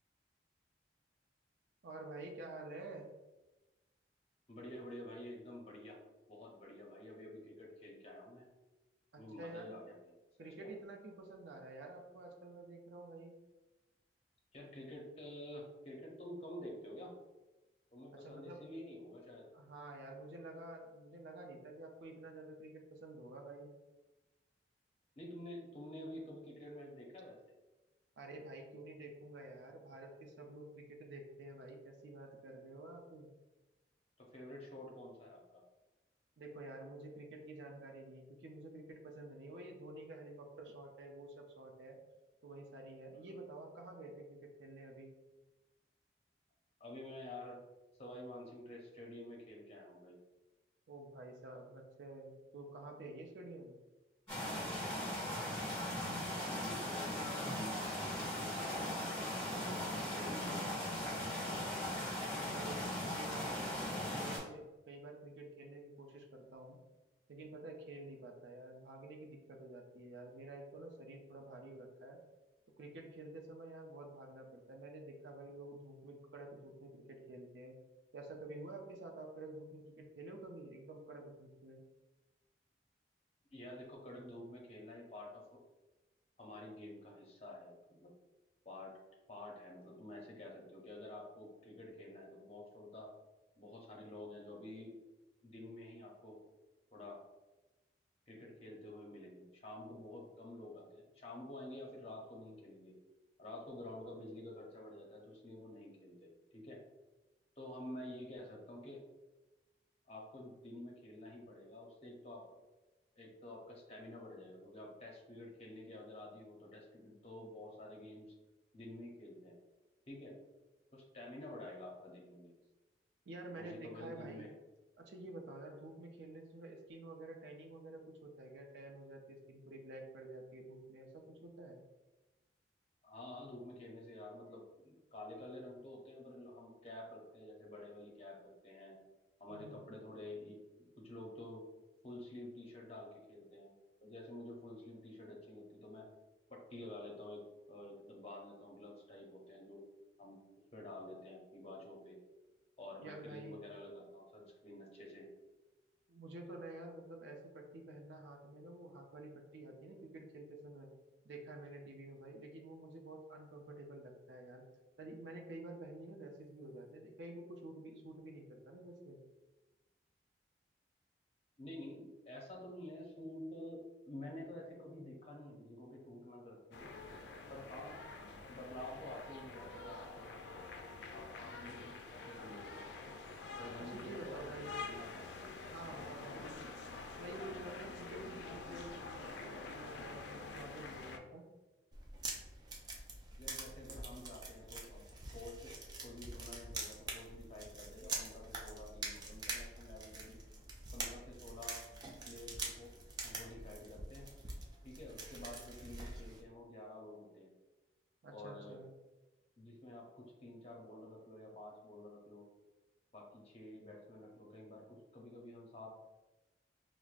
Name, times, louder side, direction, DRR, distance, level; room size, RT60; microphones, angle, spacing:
voice 1, 1.8-3.1 9.1-9.9 10.4-13.4 18.2-18.6 19.5-23.7 28.2-33.3 36.4-42.0 42.4-45.1 50.9-53.7 62.5-66.8 67.3-72.2 72.8-77.8 78.1-81.8 123.3-124.5 125.0-131.8 139.5-139.8 153.0-153.6 156.1-160.9 161.2-164.6 165.0-169.2 183.8-184.8 185.7-186.6 187.2-191.5 208.2-208.9, right 2 dB, 80° right, 2 dB, 0.5 m, -50 dB
voice 2, 4.5-6.0 6.3-8.5 9.2-10.1 10.4-10.8 14.5-17.1 17.9-19.5 25.2-27.4 34.2-35.6 43.1-43.4 46.8-47.6 48.0-50.2 56.3-57.7 58.3-59.7 60.0-60.9 61.4-61.9 83.5-85.6 86.4-88.1 88.6-88.9 89.3-93.1 93.6-95.0 95.4-96.4 96.9-97.2 98.3-103.0 103.4-106.8 107.6-109.0 110.1-112.4 113.2-118.3 118.7-119.5 120.1-120.3 120.9-122.6 123.5-124.5 133.0-139.0 139.4-141.6 142.0-143.7 144.0-146.1 146.5-149.8 150.2-150.4 150.7-152.2 152.8-155.3 171.6-173.8 174.1-176.9 177.5-178.0 178.5-180.3 181.1-182.8 183.6-185.2 185.8-186.5 188.2-188.3 193.4-200.4 200.9-201.8 202.2-202.9 203.2-204.3 204.8-207.5 208.3-208.8 209.6-212.4 213.1-216.0, left 1 dB, 35° left, -1 dB, 0.6 m, -50 dB
sound 1, 54.3-64.4, left 1 dB, 5° left, 1.5 m, -39 dB
sound 2, 176.7-191.2, left 3 dB, 75° left, 0.3 m, -47 dB
sound 3, 191.9-206.4, right 2 dB, 25° right, 0.3 m, -46 dB
4.7 x 2.0 x 2.4 m, 1.1 s
head